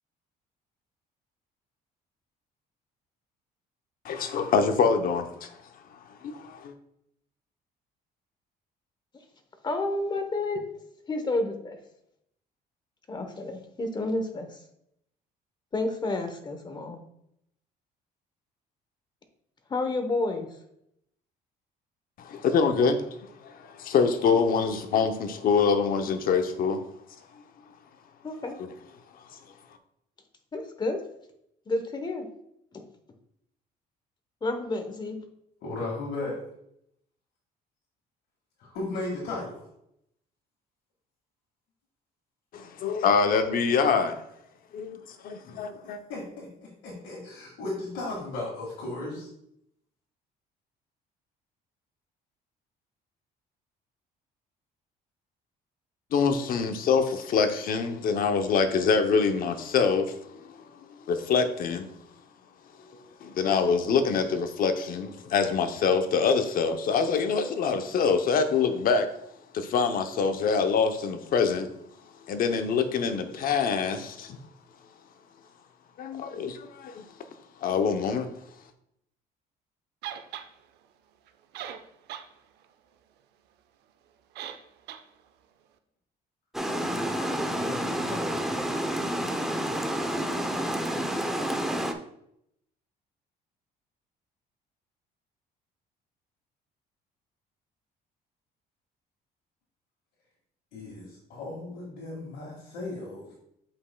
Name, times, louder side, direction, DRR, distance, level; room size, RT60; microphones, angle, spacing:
voice 1, 4.0-5.5 6.2-6.7 22.2-23.0 23.4-26.8 28.6-28.7 42.5-44.2 44.7-46.0 56.1-60.6 61.1-61.8 63.2-69.1 69.5-71.7 72.3-74.4 76.0-77.0 77.6-78.3, left 5 dB, 60° left, 7 dB, 0.8 m, -25 dB
voice 2, 9.6-10.6 11.1-11.8 13.1-14.6 15.7-17.0 19.7-20.5 28.2-28.5 30.5-31.0 31.7-32.3 32.7-32.9 34.4-35.2, left 2 dB, 25° left, 7 dB, 1.0 m, -30 dB
voice 3, 35.6-36.4 38.6-39.7 45.4-45.6 45.8-46.5 46.8-49.3 86.8-88.5 100.7-103.3, left 2 dB, 75° left, -4 dB, 1.9 m, -36 dB
sound 1, 80.0-80.5 81.3-81.4 81.5-82.3 82.6-82.7 84.4-84.6 84.9-85.0, right 10 dB, 80° right, 0.6 m, -38 dB
Water, 86.5-91.9, right 1 dB, ahead, 0.6 m, -29 dB
7.9 x 5.3 x 2.3 m, 0.77 s
cardioid pair, 110°, 17 cm